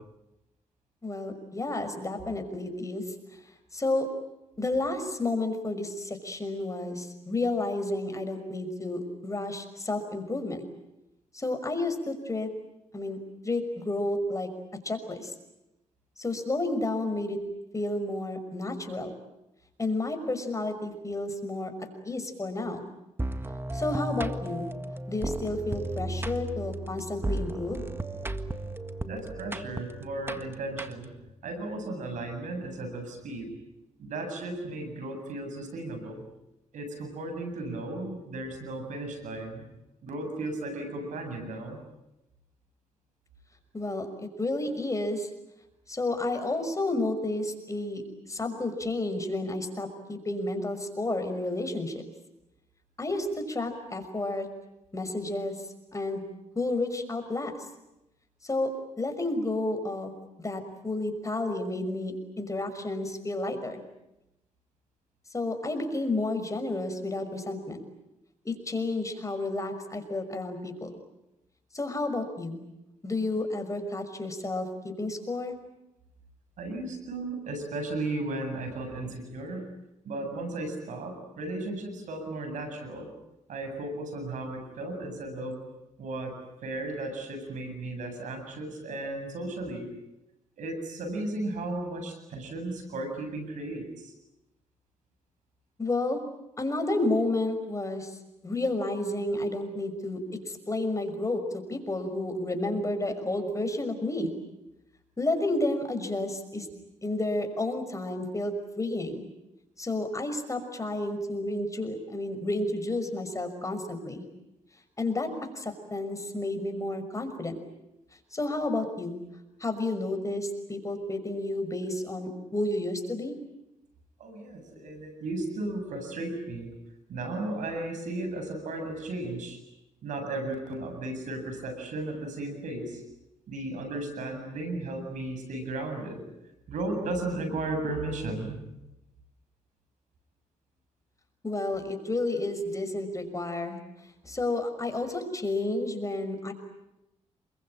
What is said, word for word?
Well, yes, definitely it is. So the last moment for this section was realizing I don't need to rush self-improvement. So I used to treat, I mean, treat growth like a checklist. So slowing down made it feel more natural. And my personality feels more at ease for now. So how about you? Do you still feel pressure to constantly improve? That's pressure more than tension. I focus on alignment instead of speed. That shift made growth feel sustainable. It's comforting to know there's no finish line. Growth feels like a companion now. Well, it really is. So I also noticed a subtle change when I stopped keeping mental score in relationships. I used to track effort, messages, and who reached out last. So letting go of that fully tally made me interactions feel lighter. So I became more generous without resentment. It changed how relaxed I felt around people. So how about you? Do you ever catch yourself keeping score? I used to, especially when I felt insecure, but once I stopped, relationships felt more natural. I focused on how it felt instead of what fair. That shift made me less anxious and socially. It's amazing how much tension scorekeeping creates. Well, another moment was realizing I don't need to explain my growth to people who remember the old version of me. Letting them adjust is in their own time felt freeing. So I stopped trying to reintro- I mean, reintroduce myself constantly. And that acceptance made me more confident. So, how about you? Have you noticed people treating you based on who you used to be? Oh, yes, and it used to frustrate me. Now I see it as a part of change. Not everyone updates their perception at the same pace. The understanding helped me stay grounded. Growth doesn't require permission. Well, it really is doesn't require. So I also change when I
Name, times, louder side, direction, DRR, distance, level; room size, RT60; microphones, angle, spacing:
voice 1, 1.0-3.0 3.7-4.1 4.6-10.6 11.3-12.5 12.9-14.5 14.8-15.3 16.2-17.4 17.7-19.1 19.8-22.9 23.7-24.7 25.1-27.8 43.7-45.3 45.9-48.0 48.3-52.0 53.0-54.5 54.9-55.6 55.9-56.2 56.6-57.5 58.4-60.1 60.4-63.8 65.3-67.8 68.4-71.0 71.7-72.6 73.0-75.6 95.8-96.2 96.6-98.2 98.4-100.2 100.5-104.3 105.2-106.7 107.0-109.3 109.8-114.2 115.0-117.6 118.3-119.2 119.6-123.3 141.4-143.8 144.2-146.5, left 2 dB, 25° left, 7 dB, 5.9 m, -31 dB
sound 1, 23.2-31.3, right 1 dB, 20° right, 1.7 m, -35 dB
voice 2, 29.1-31.1 31.4-33.6 34.0-36.2 36.7-39.6 40.0-41.8 76.6-79.7 80.0-83.1 83.5-85.6 86.0-89.9 90.6-94.1 124.2-126.7 127.1-129.6 130.0-133.0 133.5-136.2 136.7-138.6, right 2 dB, 85° right, 5 dB, 8.0 m, -35 dB
28.5 x 23.0 x 8.9 m, 0.91 s
cardioid pair, 75°, 13 cm